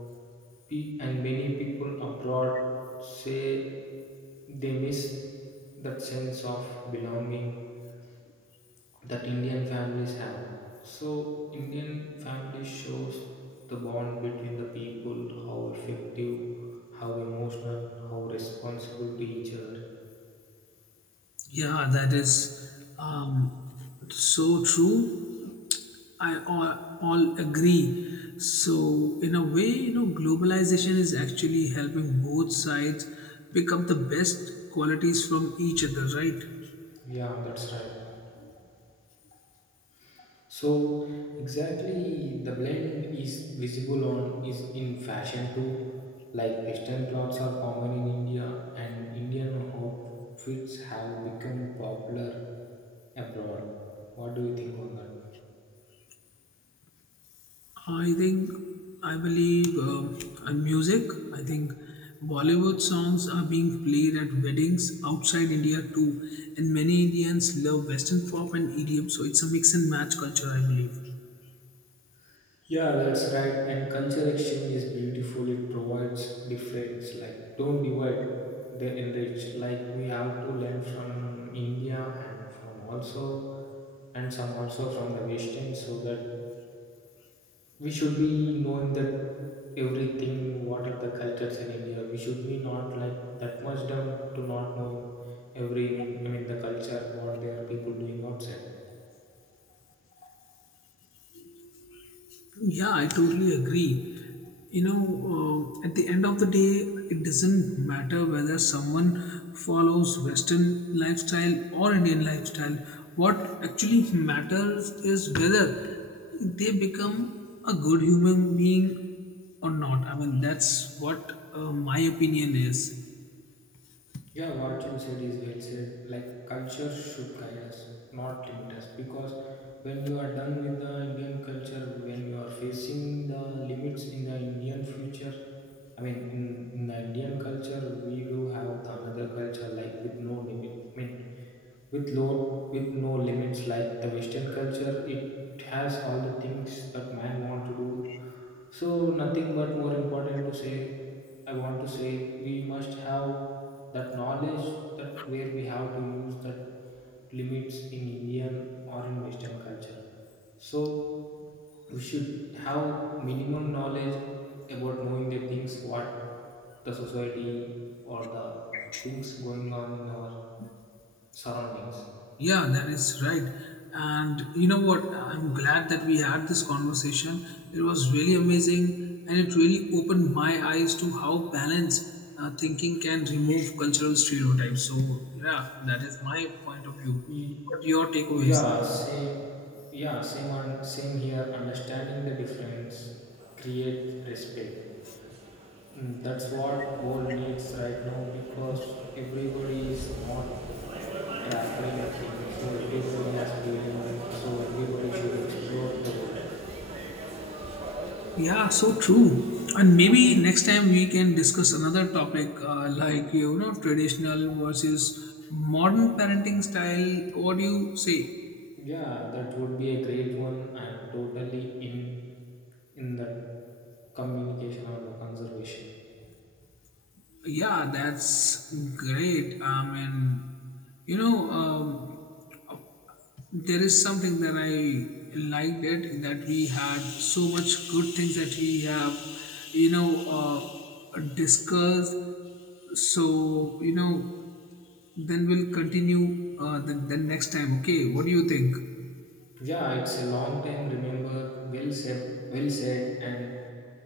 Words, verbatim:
Pe- and many people abroad say they miss that sense of belonging that Indian families have. So Indian family shows the bond between the people, how effective, how emotional, how responsible to each other. Yeah, that is um, so true. I all, all agree. So, in a way, you know, globalization is actually helping both sides pick up the best qualities from each other, right? Yeah, that's right. So exactly the blend is visible on is in fashion too. Like Western clothes are common in India and Indian outfits have become popular abroad. What do you think on that? I think, I believe, um, on music, I think Bollywood songs are being played at weddings outside India too, and many Indians love Western pop and E D M, so it's a mix and match culture, I believe. Yeah, that's right. And culture exchange is beautiful. It provides difference. Like don't divide, they enrich. Like we have to learn from India and from also and some also from the Western, so that we should be knowing that everything what are the cultures in India. We should be not like that much dumb to not knowing every mean I mean the culture what they are people doing outside. Yeah, I totally agree. You know, uh, at the end of the day, it doesn't matter whether someone follows Western lifestyle or Indian lifestyle. What actually matters is whether they become a good human being or not. I mean, that's what uh, my opinion is. Yeah, what you said is well said. Like culture should guide us, not limit us. Because when you are done with the Indian culture, when you are facing the limits in the Indian future, I mean in, in the Indian culture, we do have the another culture like with no limit. I mean with low with no limits like the Western culture, it has all the things that man want to do. So nothing but more important to say I want to say we must have that knowledge that where we have to use that limits in Indian or in Western culture. So we should have minimum knowledge about knowing the things what the society or the things going on in our surroundings. Yeah, that is right. And you know what? I'm glad that we had this conversation. It was really amazing and it really opened my eyes to how balanced uh, thinking can remove cultural stereotypes. So, yeah, that is my point of view. Y- What your takeaways? Yeah, same. Yeah, same on same here. Understanding the difference create respect. Mm, that's what world needs right now because everybody is not grappling the thing. So everybody has freedom. So everybody should explore the world. Yeah, so true. And maybe next time we can discuss another topic uh, like, you know, traditional versus modern parenting style. What do you say? Yeah, that would be a great one. I'm totally in in that communication or the conservation. Yeah, that's great. I mean, you know, um, there is something that I liked it that we had so much good things that we have, you know, uh, discussed. So, you know, then we'll continue uh, the, the next time. Okay, what do you think? Yeah, it's a long time. Remember, well said, well said, and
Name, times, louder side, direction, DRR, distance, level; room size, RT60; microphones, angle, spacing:
voice 1, 0.7-2.5 3.0-3.6 4.5-5.1 5.8-7.6 9.1-10.5 10.8-11.2 11.5-13.2 13.7-16.4 16.9-19.7 37.0-38.2 40.0-45.8 46.3-49.9 50.4-52.3 53.2-53.6 54.2-55.1 72.7-78.2 78.7-83.4 84.1-86.2 87.8-89.1 89.8-93.1 93.4-95.0 95.5-98.6 124.3-127.8 128.1-129.6 129.8-135.4 136.0-140.7 141.0-141.1 141.9-142.4 142.7-145.2 145.6-151.0 151.5-153.4 153.9-156.5 157.3-160.0 160.6-161.0 161.9-164.3 164.7-166.1 166.8-167.7 168.0-168.5 169.0-170.3 171.3-172.0 187.3-187.5 188.3-189.3 189.9-193.1 193.6-193.9 194.2-194.7 195.9-200.5 201.4-206.3 218.8-222.1 222.9-223.3 224.1-225.8 249.6-253.5, equal, 40° left, -2 dB, 3.6 m, -32 dB
voice 2, 21.5-22.5 23.0-23.6 24.0-25.8 26.2-34.4 34.7-36.5 38.4-38.5 57.8-58.5 59.0-61.7 62.2-70.9 101.3-104.1 104.7-116.0 116.3-117.3 117.6-119.0 119.6-121.2 121.5-122.9 168.7-169.0 170.6-170.7 172.4-179.0 179.3-182.0 182.4-187.2 187.7-188.6 208.4-218.3 227.4-230.5 231.1-232.1 232.7-232.8 233.5-242.1 242.9-244.3 245.2-248.9, left 2 dB, 75° left, 11 dB, 1.0 m, -25 dB
sound 1, 192.4-210.4, right 1 dB, 30° right, 1.8 m, -39 dB
28.0 x 17.0 x 5.6 m, 2.4 s
head